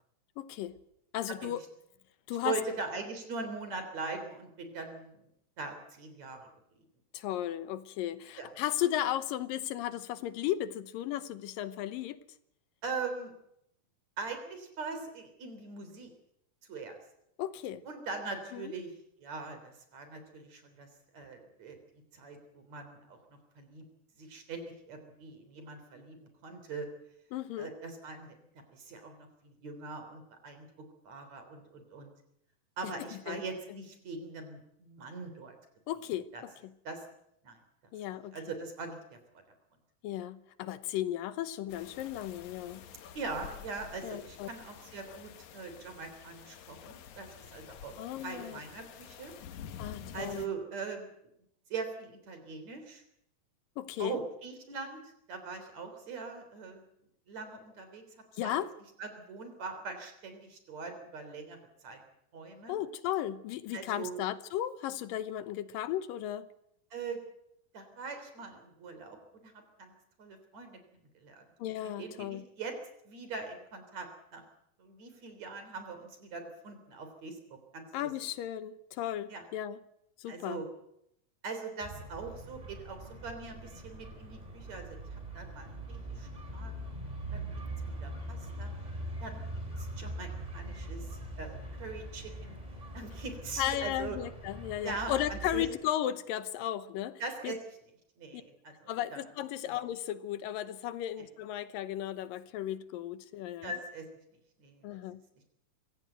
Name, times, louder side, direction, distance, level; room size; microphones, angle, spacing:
voice 1, 0.4-0.8 1.1-1.6 2.3-2.6 7.1-12.2 17.4-17.8 18.5-18.7 27.3-27.7 32.8-32.9 33.3-33.4 35.9-36.3 37.9-38.4 40.0-42.8 44.0-44.5 48.0-48.6 49.8-50.5 53.8-54.2 58.4-58.7 62.7-66.5 71.6-72.4 77.9-79.8 80.2-80.6 93.6-97.5 98.3-98.4 98.9-103.7 104.8-105.2, left 12 dB, 85° left, 2.7 m, -35 dB
voice 2, 1.3-1.6 2.4-5.3 5.6-6.5 6.8-6.9 8.4-8.5 12.8-13.3 14.2-16.1 16.7-17.0 17.9-18.9 19.2-20.9 21.1-21.8 22.1-23.9 24.2-26.9 27.6-28.4 28.7-32.1 32.8-35.5 36.3-36.4 36.8-37.0 37.4-37.6 38.3-39.2 43.1-47.9 48.2-49.3 50.1-51.1 51.7-53.0 54.0-55.0 55.3-56.8 57.3-58.0 58.4-58.6 59.0-61.6 61.8-62.0 62.3-62.8 63.7-64.2 66.9-67.2 67.7-69.9 70.2-70.8 71.1-71.5 71.8-72.8 73.0-74.4 74.8-77.4 77.7-78.1 79.3-79.4 80.3-80.7 81.4-86.7 87.3-87.5 87.9-88.8 89.2-92.6 92.9-94.2 94.8-95.7 97.2-97.6 98.2-99.2 99.7-99.8 101.2-101.3 103.6-104.1 104.6-105.0, right 4 dB, 55° right, 4.6 m, -41 dB
sound 1, 41.7-50.5, left 8 dB, 65° left, 2.4 m, -49 dB
sound 2, 81.8-95.7, right 1 dB, 10° right, 3.5 m, -42 dB
25.0 x 16.0 x 8.0 m
omnidirectional pair, 3.9 m